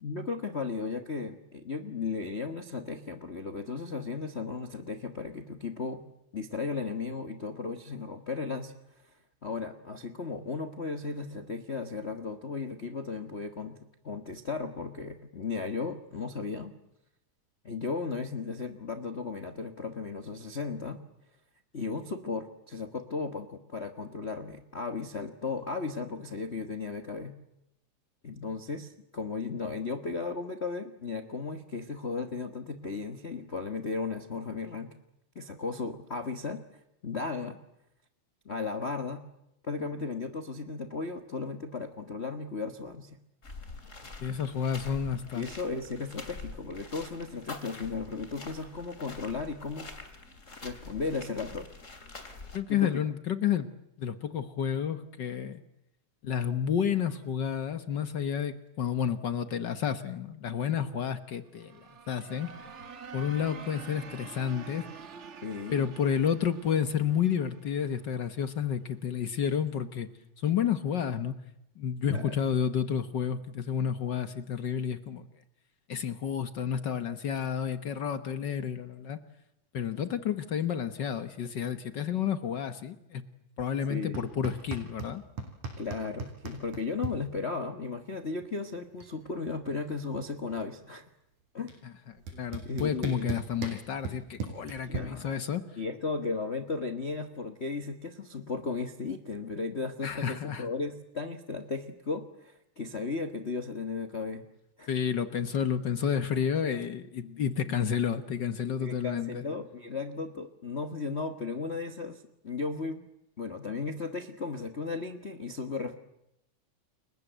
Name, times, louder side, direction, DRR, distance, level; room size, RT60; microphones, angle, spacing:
voice 1, 0.0-6.0 6.3-8.7 9.0-9.2 9.4-13.8 14.0-16.7 17.6-21.0 21.7-27.4 28.2-34.9 35.3-36.6 37.0-37.6 38.4-39.2 39.7-43.2 45.3-49.9 50.6-51.7 52.7-53.0 65.4-65.9 72.0-72.4 83.9-84.4 85.8-91.0 91.5-91.7 92.6-93.3 94.9-95.4 95.8-104.4 104.8-104.9 107.2-107.6 108.8-113.1 113.4-115.9, left 4 dB, 90° left, 7 dB, 0.5 m, -35 dB
sound 1, 43.4-52.6, left 3 dB, 25° left, 2.9 m, -45 dB
voice 2, 44.2-45.5 52.5-53.7 54.0-55.6 56.2-61.7 62.1-62.5 63.1-64.9 65.7-70.1 70.4-71.3 71.8-75.2 75.9-79.2 79.7-83.2 83.6-85.2 91.8-95.6 100.0-100.7 104.9-109.4, left 8 dB, 60° left, 11 dB, 1.1 m, -30 dB
sound 2, 61.5-68.2, right 6 dB, 70° right, 0.6 m, -47 dB
sound 3, 84.1-85.1 85.4-87.1 88.4-88.5 88.8-89.2 89.4-90.8 91.7-91.8 92.3-95.0, right 4 dB, 85° right, 5.6 m, -37 dB
30.0 x 22.5 x 8.0 m, 0.83 s
omnidirectional pair, 3.5 m